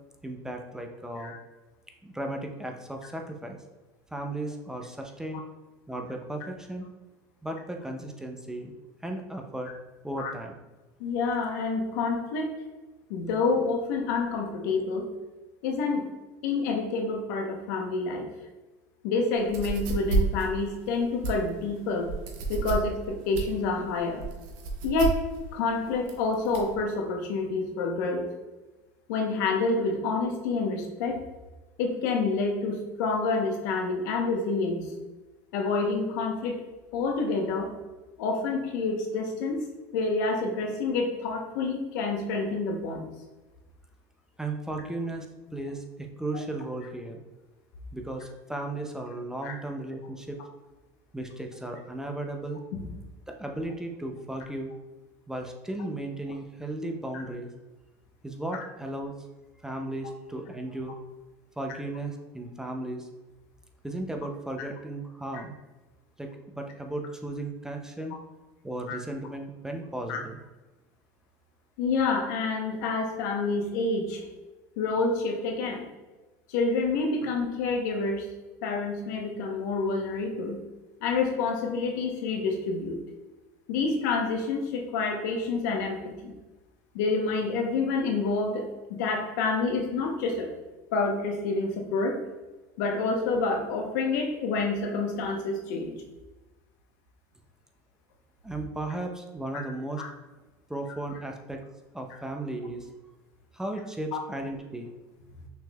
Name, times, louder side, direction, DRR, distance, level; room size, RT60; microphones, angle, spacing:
voice 1, 0.2-1.4 2.0-3.6 4.1-5.5 5.9-6.9 7.4-8.7 9.0-9.7 10.0-10.5 44.4-45.3 45.5-47.2 47.9-50.4 51.1-52.6 53.3-54.7 55.3-57.5 58.2-59.1 59.6-61.0 61.6-63.1 63.8-65.6 66.2-68.2 68.6-70.4 98.4-100.0 100.7-101.6 101.9-102.9 103.5-104.9, right 1 dB, 5° right, 3 dB, 0.6 m, -35 dB
voice 2, 11.0-12.5 13.1-15.1 15.6-16.0 16.4-18.3 19.0-22.1 22.5-24.2 24.8-25.2 25.5-28.2 29.1-31.2 31.8-34.9 35.5-36.6 36.9-37.7 38.2-39.6 39.9-43.0 49.4-49.5 68.9-69.0 70.1-70.2 71.8-74.2 74.8-75.9 76.5-78.3 78.6-80.6 81.0-83.0 83.7-86.3 86.9-90.5 90.9-92.2 92.8-95.9 99.5-99.6 100.0-100.1 104.1-104.2, left 3 dB, 80° left, 2 dB, 0.9 m, -28 dB
sound 1, 19.4-26.8, right 3 dB, 75° right, 0.9 m, -32 dB
6.2 x 3.0 x 2.3 m, 1.1 s
supercardioid pair, 105°, 10 cm